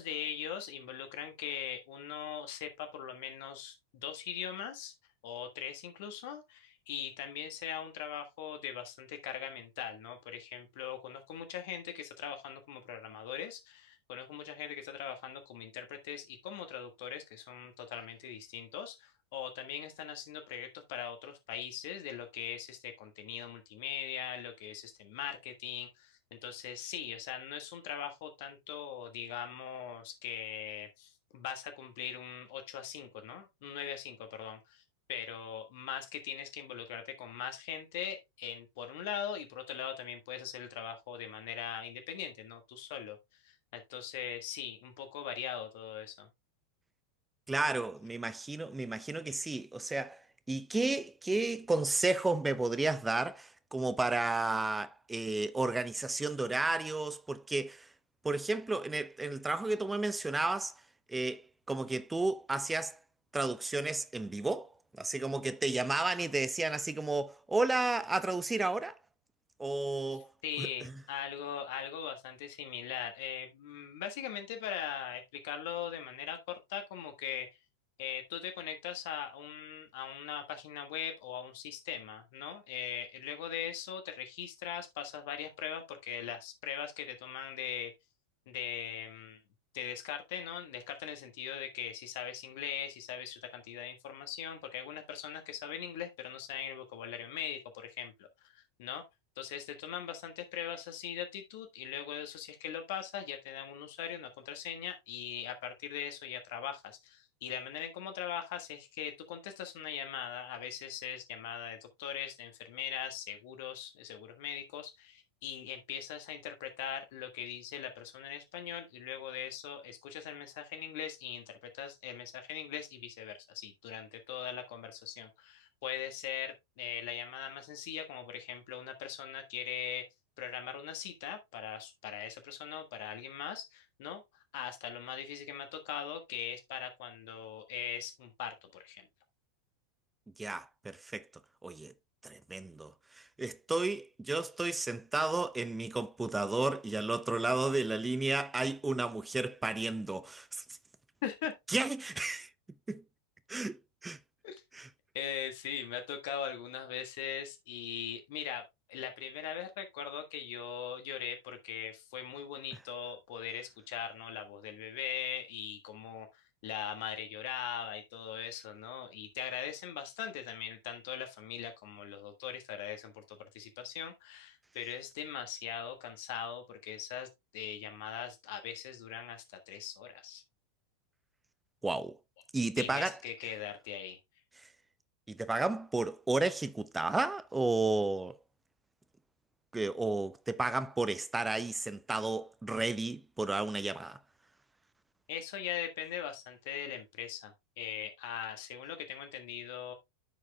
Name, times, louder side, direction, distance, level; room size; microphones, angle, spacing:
voice 1, 0.0-3.8 4.0-4.9 5.2-26.1 26.4-34.8 35.1-43.2 43.4-46.3 70.4-77.5 78.0-87.9 88.5-89.4 89.7-98.3 98.5-99.0 99.4-130.0 130.4-134.2 134.5-139.1 151.2-151.5 154.4-154.6 155.1-158.6 158.9-180.4 182.8-184.2 195.3-199.9, left 9 dB, 50° left, 1.5 m, -41 dB
voice 2, 47.5-50.2 50.5-57.9 58.2-60.7 61.1-61.4 61.7-63.0 63.3-64.7 65.0-69.0 69.6-70.3 70.6-70.7 140.4-141.2 141.6-141.9 142.2-142.9 143.4-150.6 151.7-152.5 152.9-153.0 153.5-154.2 154.8-154.9 181.8-182.2 182.5-183.2 185.3-188.3 189.7-194.2, right 2 dB, 10° right, 0.4 m, -32 dB
14.0 x 4.9 x 2.3 m
figure-of-eight pair, 90°, 0 cm